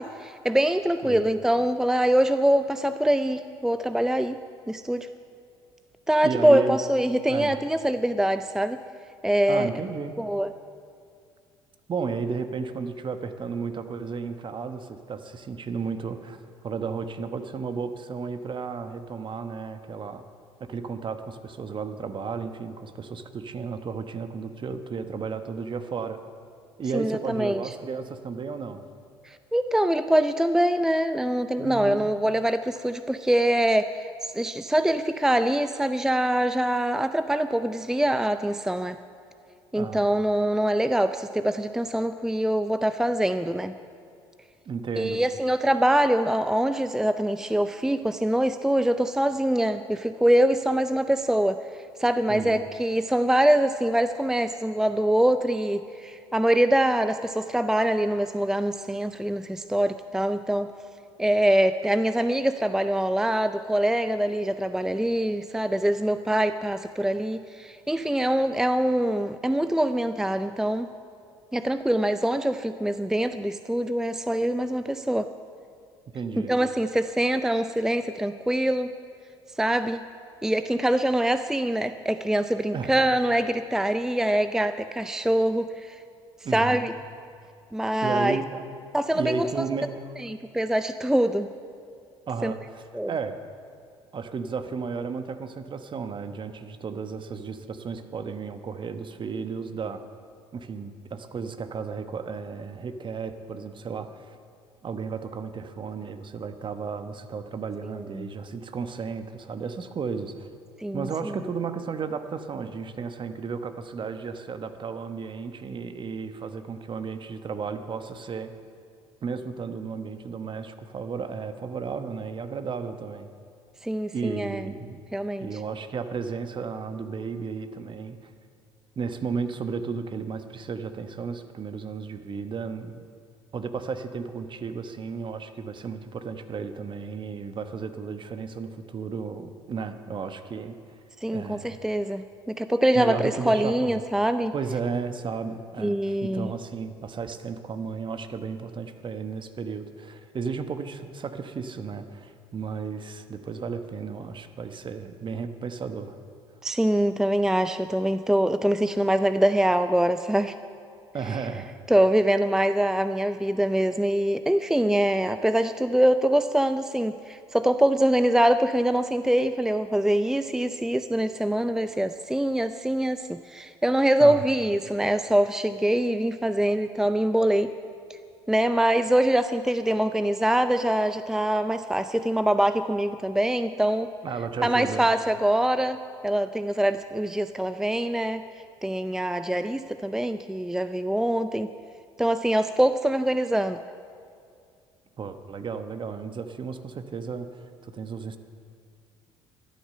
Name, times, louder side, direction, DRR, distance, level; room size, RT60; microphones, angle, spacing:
voice 1, 0.0-4.4 4.7-5.1 6.1-8.8 9.2-9.7 10.2-10.5 26.9-27.6 29.2-39.0 39.7-43.8 45.0-51.6 52.0-60.7 61.2-70.9 71.5-75.3 76.4-78.9 79.6-80.0 80.4-86.0 86.5-86.9 87.7-88.4 88.9-89.6 90.2-91.5 92.4-92.5 92.9-93.1 107.9-108.3 110.8-111.3 123.8-124.7 125.1-125.6 141.2-144.5 145.8-146.5 156.6-160.5 161.9-177.7 178.1-178.2 178.5-184.1 184.6-186.0 186.2-188.4 188.8-191.7 192.2-193.8, right 1 dB, 5° right, 10 dB, 0.5 m, -24 dB
voice 2, 6.2-6.8 7.3-7.6 9.5-10.2 11.9-20.2 20.6-26.2 26.8-28.9 31.6-32.1 39.7-40.1 44.6-45.2 52.3-52.6 76.1-76.5 82.7-82.9 86.4-86.8 88.0-88.7 89.1-90.0 92.3-93.4 94.1-100.0 100.5-104.4 104.8-110.5 110.9-118.5 119.2-123.3 124.1-125.0 125.4-128.3 129.0-133.0 133.5-140.8 141.3-141.8 142.9-144.0 144.5-156.2 161.1-161.7 174.2-174.5 184.2-185.1 195.2-198.4, right 5 dB, 40° right, 9 dB, 1.1 m, -33 dB
13.0 x 12.0 x 6.7 m, 2.3 s
hypercardioid pair, 60°, 13 cm